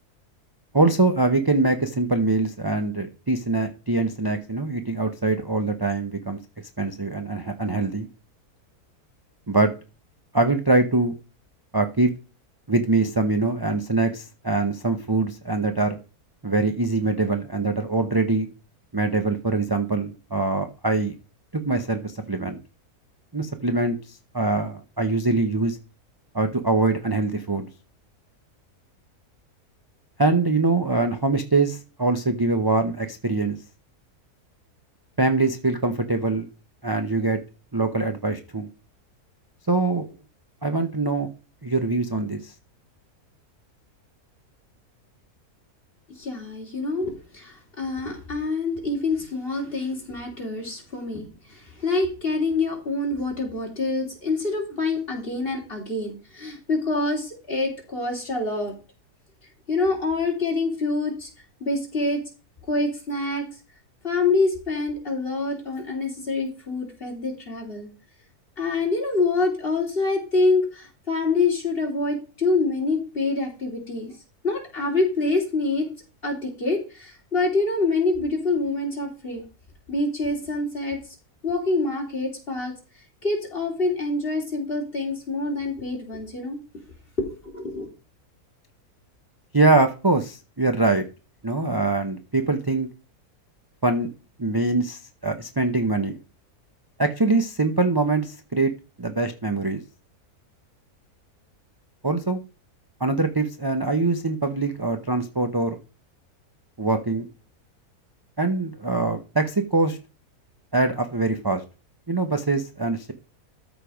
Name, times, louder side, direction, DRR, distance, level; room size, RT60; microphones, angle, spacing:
voice 1, 0.7-6.4 6.8-8.1 9.5-9.7 10.3-11.1 11.7-12.1 12.7-16.0 16.4-18.5 18.9-21.1 21.6-22.6 23.3-24.0 24.3-25.8 26.3-27.7 30.2-33.6 35.2-36.5 36.8-37.4 37.7-38.7 39.7-40.1 40.6-41.3 41.6-42.5 89.5-91.0 91.4-92.9 93.8-94.1 94.4-96.2 97.0-98.7 99.0-99.8 102.0-102.4 103.0-105.8 106.8-107.3 108.4-110.0 110.7-111.6 112.1-113.1, right 3 dB, 20° right, 5 dB, 0.7 m, -23 dB
voice 2, 46.1-58.7 59.7-61.3 61.6-62.2 62.7-63.5 64.0-67.9 68.6-74.2 74.4-75.9 76.2-79.4 79.9-81.0 81.4-82.7 83.2-86.6 87.2-87.9, left 3 dB, 35° left, 0 dB, 3.5 m, -26 dB
13.0 x 5.0 x 5.1 m, 0.32 s
omnidirectional pair, 1.6 m